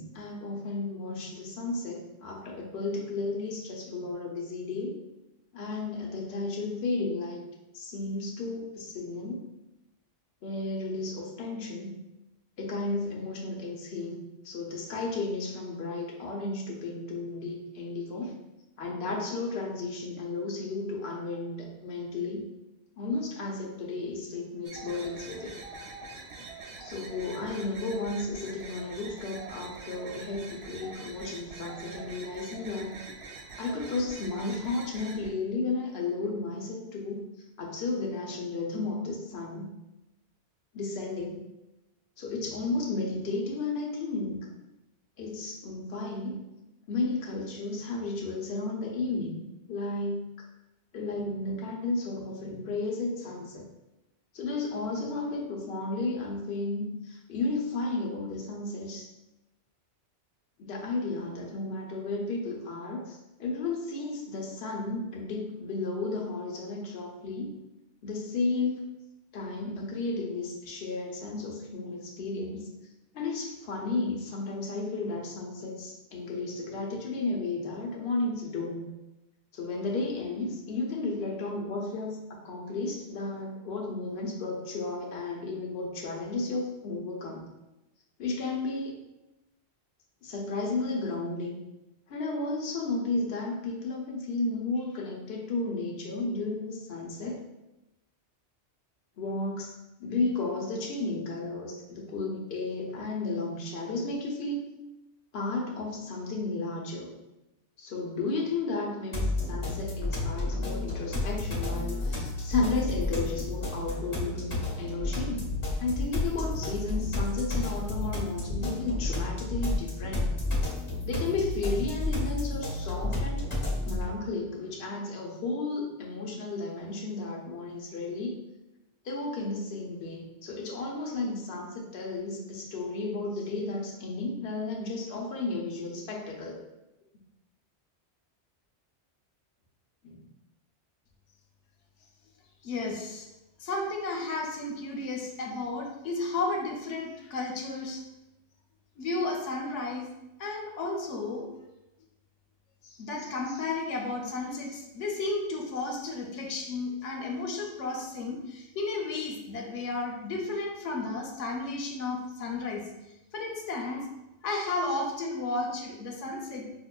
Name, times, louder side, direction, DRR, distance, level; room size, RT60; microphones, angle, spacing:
voice 1, 0.0-5.0 5.5-7.5 7.7-9.5 10.4-12.0 12.6-14.2 14.4-18.3 18.8-22.5 23.0-25.5 26.8-33.0 33.6-37.2 37.6-39.6 40.7-41.4 42.2-44.5 45.2-46.4 46.9-49.4 49.7-50.3 50.9-53.6 54.3-59.1 60.6-67.5 68.0-68.9 69.3-72.7 73.1-78.9 79.5-82.2 82.4-87.4 88.2-89.0 90.2-91.6 92.1-97.4 99.2-104.6 105.3-107.1 107.8-115.5 115.8-120.6 121.0-123.4 123.8-128.4 129.0-136.6 140.0-140.3, left 3 dB, 65° left, -1 dB, 0.9 m, -33 dB
sound 1, 24.6-35.3, right 3 dB, 70° right, 0.8 m, -45 dB
sound 2, 109.1-124.1, left 2 dB, 35° left, 1.3 m, -31 dB
voice 2, 142.6-143.3 143.6-148.0 149.0-150.1 150.4-151.5 152.8-162.9 163.3-164.1 164.4-166.7, left 3 dB, 90° left, 1 dB, 0.9 m, -33 dB
5.6 x 2.1 x 2.2 m, 0.97 s
omnidirectional pair, 1.2 m